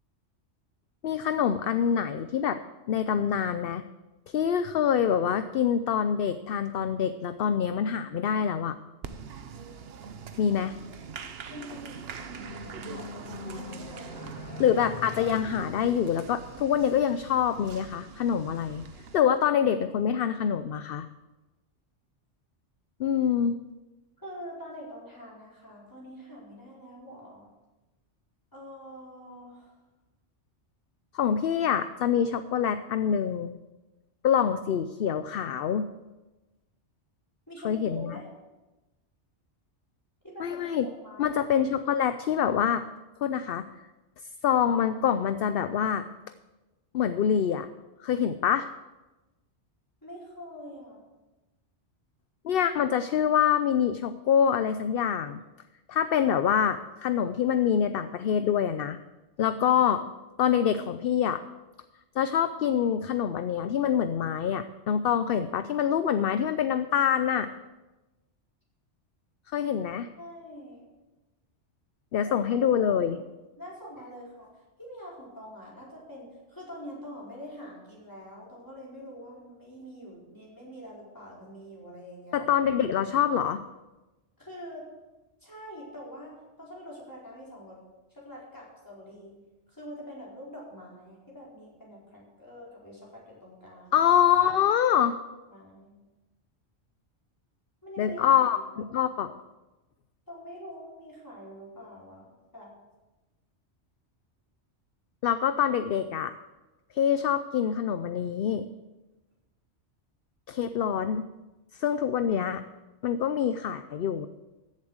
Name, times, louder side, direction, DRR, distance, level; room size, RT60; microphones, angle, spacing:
voice 1, 1.0-2.6 2.9-3.8 4.3-8.8 10.4-10.8 14.6-18.8 19.1-21.1 23.0-23.6 31.1-33.5 34.2-35.9 37.6-38.2 40.4-40.9 41.2-42.9 43.2-43.6 44.4-46.1 46.9-47.7 48.0-48.7 52.4-55.4 55.9-59.0 59.4-60.0 60.4-61.4 62.2-67.5 69.5-70.1 72.1-73.2 82.3-83.6 93.9-95.1 98.0-99.3 105.2-106.3 106.9-108.7 110.5-111.3 111.7-112.6 113.0-114.3, left 8 dB, 60° left, 11 dB, 0.7 m, -25 dB
Applause, 9.0-19.2, right 6 dB, 60° right, 1.0 m, -43 dB
voice 2, 11.5-14.8 24.2-27.5 28.5-29.8 37.5-38.3 40.2-40.7 41.0-41.5 50.0-51.0 70.2-70.8 72.2-73.3 73.6-82.4 84.4-84.9 85.4-87.8 88.1-89.3 89.7-93.9 95.5-95.9 97.8-98.9 100.3-102.7, equal, 15° left, -6 dB, 4.5 m, -45 dB
sound 1, 11.9-17.3, left 4 dB, 45° left, 1.0 m, -44 dB
15.0 x 7.5 x 6.4 m, 1.1 s
omnidirectional pair, 1.2 m